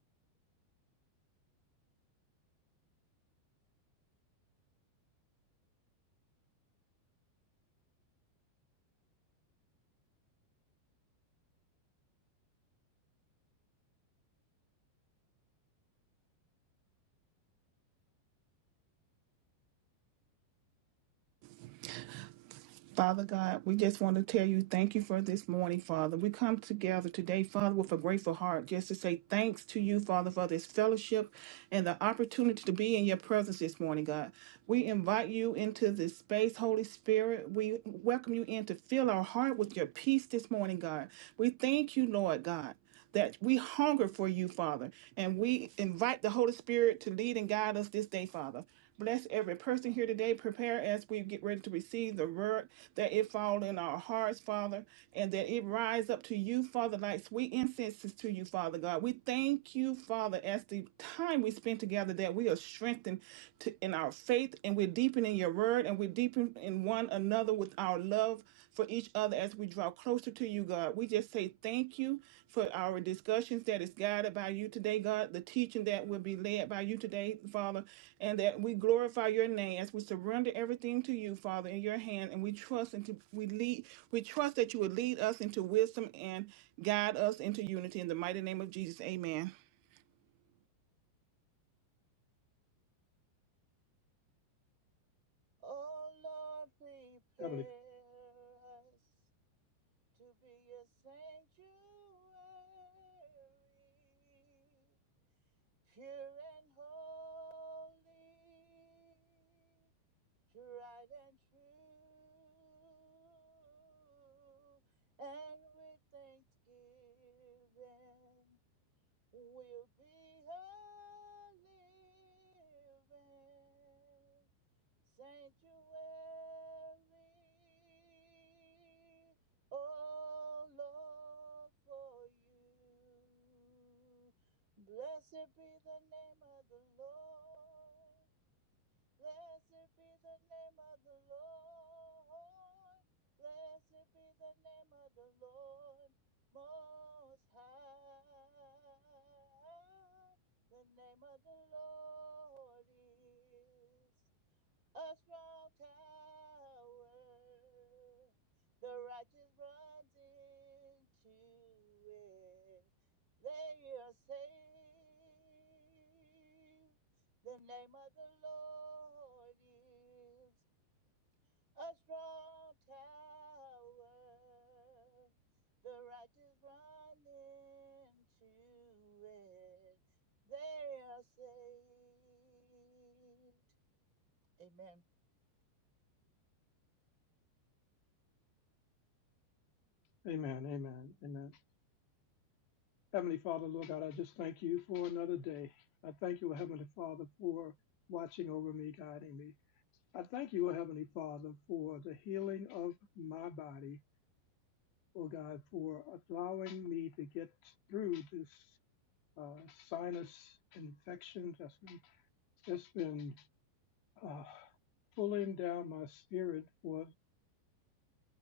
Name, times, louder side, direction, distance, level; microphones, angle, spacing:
voice 1, 21.4-48.7 49.0-89.6, right 17 dB, 80° right, 2.5 m, -34 dB
voice 2, 95.6-99.0 100.1-105.0 105.9-109.9 110.5-114.8 115.2-118.6 119.3-124.5 125.2-129.4 129.7-134.3 134.8-138.3 139.2-143.0 143.4-146.1 146.5-150.4 150.7-154.1 154.9-158.3 158.8-162.9 163.4-167.0 167.4-170.6 171.7-175.3 175.8-180.0 180.4-183.6 184.6-185.0, right 4 dB, 25° right, 5.0 m, -53 dB
voice 3, 190.2-191.6 193.1-195.8 196.0-197.8 198.1-199.6 200.1-204.0 205.2-208.7 209.4-212.1 212.6-213.4 214.2-214.7 215.2-217.2, left 10 dB, 70° left, 4.3 m, -41 dB
omnidirectional pair, 5.1 m